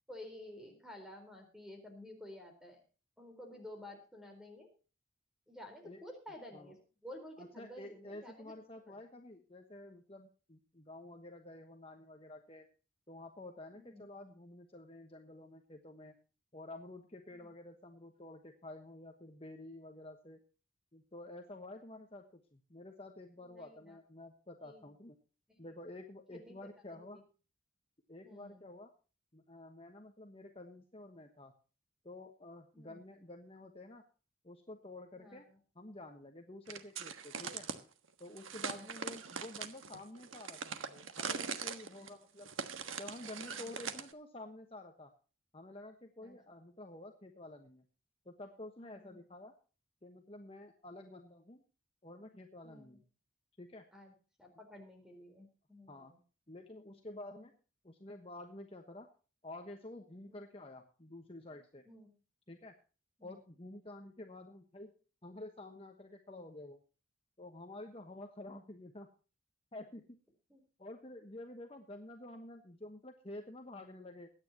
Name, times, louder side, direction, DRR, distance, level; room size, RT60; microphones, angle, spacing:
voice 1, 0.1-2.8 3.2-4.7 5.5-8.5 8.9-9.0 13.7-14.0 17.3-17.5 23.4-24.0 24.6-24.9 25.5-25.6 26.3-26.6 26.9-27.1 28.2-28.7 32.7-33.0 35.2-35.6 38.7-38.9 42.0-42.1 43.4-43.7 46.2-46.4 48.8-49.2 52.6-53.0 53.9-54.1 54.4-56.2 60.3-60.4 61.9-62.1 63.2-63.4 70.5-70.6, left 1 dB, 5° right, 4 dB, 4.1 m, -52 dB
voice 2, 7.4-12.7 13.1-16.1 16.5-20.4 20.9-25.2 25.6-27.2 28.1-28.9 29.3-31.5 32.0-34.0 34.4-35.5 35.7-37.7 38.2-42.5 43.0-45.1 45.5-47.8 48.2-49.5 50.0-51.6 52.0-53.0 53.6-53.9 55.9-56.1 56.5-57.6 57.8-59.1 59.4-61.8 62.5-62.7 63.2-64.9 65.2-66.8 67.4-69.1 69.7-70.2 70.8-74.3, left 2 dB, 30° left, 4 dB, 1.2 m, -50 dB
sound 1, 36.7-37.8 38.4-44.1, right 6 dB, 85° right, 1.4 m, -42 dB
22.5 x 9.7 x 2.9 m, 0.36 s
head